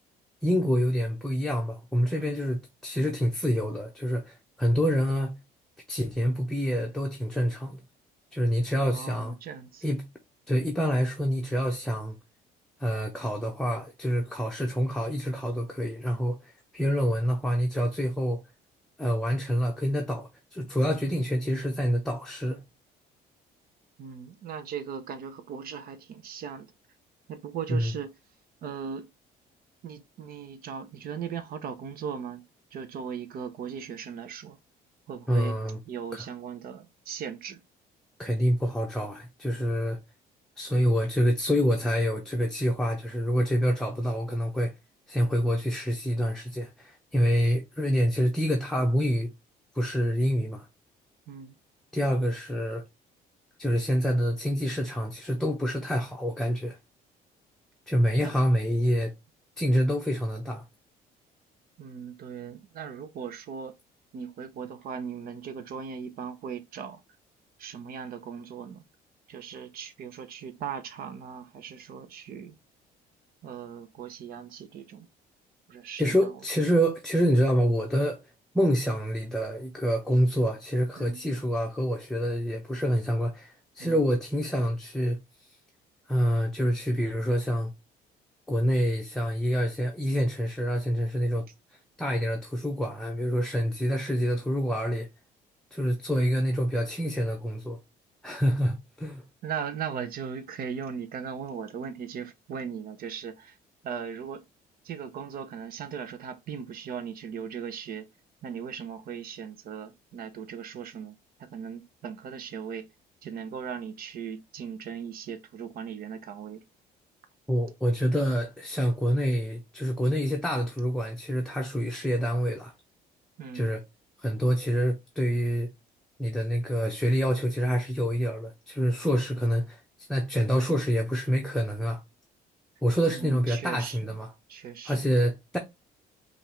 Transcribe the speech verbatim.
英国有点不一样吧，我们这边就是其实挺自由的，就是很多人啊几年不毕业都挺正常的，就是你只要哦，想这样子。一，对，一般来说你只要想呃考的话，就是考试重考一直考都可以，然后毕业论文的话，你只要最后呃完成了，跟你的导就主要决定权其实是在你的导师。嗯，那这个感觉和博士还挺像的。那不过就嗯。是，呃，你你找你觉得那边好找工作吗？就作为一个国际学生来说，会不会嗯，有相关的限制？肯定不好找啊，就是，所以我这个，所以我才有这个计划，就是如果这边儿找不到，我可能会先回国去实习一段时间，因为瑞典其实第一个它母语不是英语嘛，嗯第二个是就是现在的经济市场其实都不是太好，我感觉就每一行每一业竞争都非常的大。嗯，对。那如果说你回国的话，你们这个专业一般会找什么样的工作呢？就是去，比如说去大厂呢，还是说去呃国企、央企这种，或者其实，是单位？其实，其实你知道吗？我的梦想里的一个工作啊，其实和嗯技术啊，和我学的也不是很相关。其实嗯我挺想去，嗯、就是去，比如说像国内像一二线、一线城市、二线城市那种大一点的图书馆，比如说省级的、市级的图书馆里，就是做一个那种比较清闲的工作。那那我就可以用你刚刚问我的问题去问你了，就是，呃，如果这个工作可能相对来说它并不需要你去留这个学，那你为什么会选择来读这个硕士呢？它可能本科的学位就能够让你去竞争一些图书管理员的岗位。我我觉得像国内，就是国内一些大的图书馆，其实它属于事业单位了。就嗯是很多其实对于你的那个学历要求其实还是有一点儿的，就是硕士可能现在卷到硕士也不是没可能啊。我说的是那种嗯，比较大型确实的嘛，而确实。且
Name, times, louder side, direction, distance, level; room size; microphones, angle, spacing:
voice 1, 0.4-5.4 5.9-7.8 8.3-9.3 9.8-10.1 10.5-12.2 12.8-18.4 19.0-22.6 27.7-27.9 35.3-35.8 36.1-36.2 38.2-40.0 40.6-44.7 45.1-49.3 49.7-50.7 51.9-52.8 53.6-56.8 57.9-59.1 59.6-60.6 76.0-78.2 78.5-85.6 86.1-87.7 88.5-91.5 92.0-95.1 95.7-97.8 98.2-99.2 117.5-122.7 123.5-123.8 124.2-125.7 126.2-132.0 132.8-134.3 134.9-135.6, equal, 5° left, 0.8 m, -27 dB
voice 2, 8.9-9.9 24.0-26.7 27.3-28.1 28.6-29.1 29.8-32.4 32.7-34.6 35.1-35.6 35.9-37.6 51.3-51.6 58.2-58.3 61.8-63.7 64.1-67.0 67.6-68.8 69.3-72.5 73.4-75.1 75.7-76.4 81.0-81.2 83.8-84.0 99.4-103.6 103.8-104.4 104.8-108.1 108.4-112.9 113.2-116.6 123.4-123.7 133.1-134.0 134.5-135.1, right 7 dB, 60° right, 0.7 m, -38 dB
5.2 x 2.6 x 3.0 m
cardioid pair, 110°, 17 cm